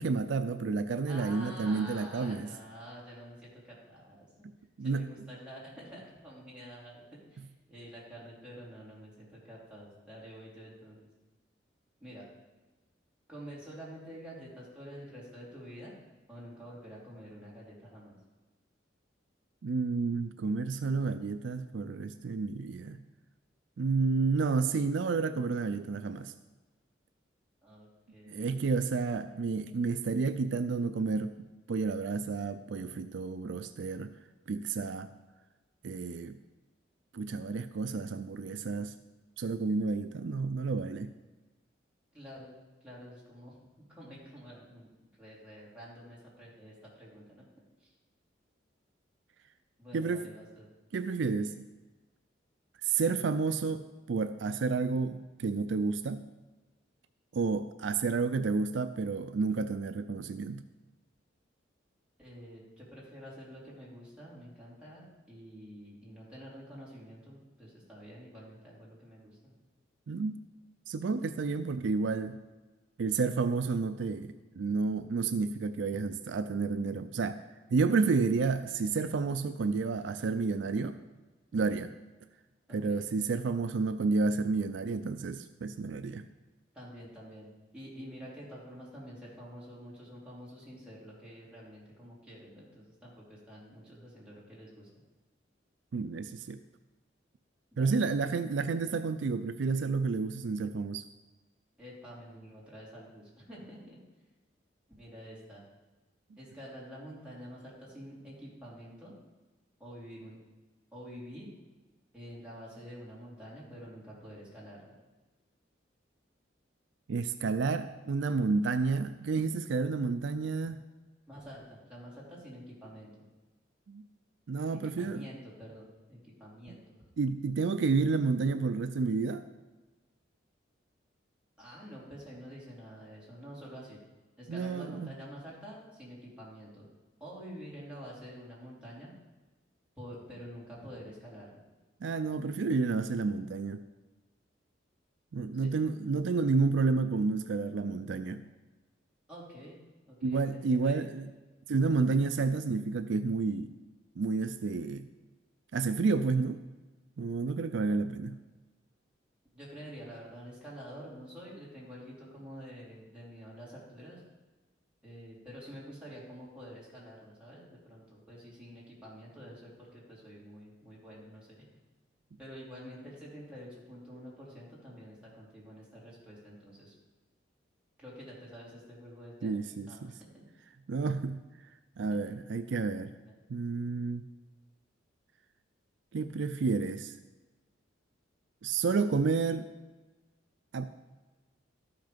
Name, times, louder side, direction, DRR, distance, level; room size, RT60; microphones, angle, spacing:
voice 1, 0.0-2.5 4.4-4.5 4.8-5.1 19.6-23.0 23.8-26.3 28.3-31.3 31.7-34.1 34.5-35.1 35.8-36.4 37.1-39.0 39.4-41.1 49.9-50.3 50.9-51.7 52.8-56.3 57.3-60.6 70.1-70.4 70.9-72.4 73.0-77.4 77.7-81.0 81.5-81.9 82.7-86.3 95.9-96.6 97.8-101.0 117.1-120.8 123.9-124.1 124.5-125.3 126.7-126.8 127.2-129.4 134.5-135.1 142.0-143.8 145.3-148.4 150.2-151.2 151.7-153.7 154.2-155.1 155.7-156.6 157.2-158.4 179.4-180.1 180.9-181.4 182.0-183.1 183.5-184.3 186.1-187.1 188.6-189.7 190.7-190.9, right 4 dB, 70° right, 10 dB, 0.4 m, -30 dB
voice 2, 1.1-4.3 4.8-11.1 12.0-12.3 13.3-15.9 16.3-18.1 27.6-28.6 42.1-42.6 42.8-43.6 43.9-44.9 45.2-47.4 47.8-47.9 49.8-50.7 51.4-51.5 62.2-69.5 81.5-81.8 82.7-83.0 86.7-94.9 97.7-98.1 101.8-104.0 105.0-105.6 106.4-109.1 109.8-110.4 110.9-111.5 112.1-114.9 121.3-123.1 125.0-127.1 131.6-134.0 134.4-136.8 137.2-139.1 140.0-141.6 145.6-145.7 149.3-149.8 150.0-151.0 159.5-164.2 165.0-171.6 172.4-176.9 178.0-179.6 179.9-180.4 183.2-183.3, equal, 5° right, -7 dB, 3.1 m, -48 dB
13.0 x 5.9 x 5.1 m, 1.2 s
head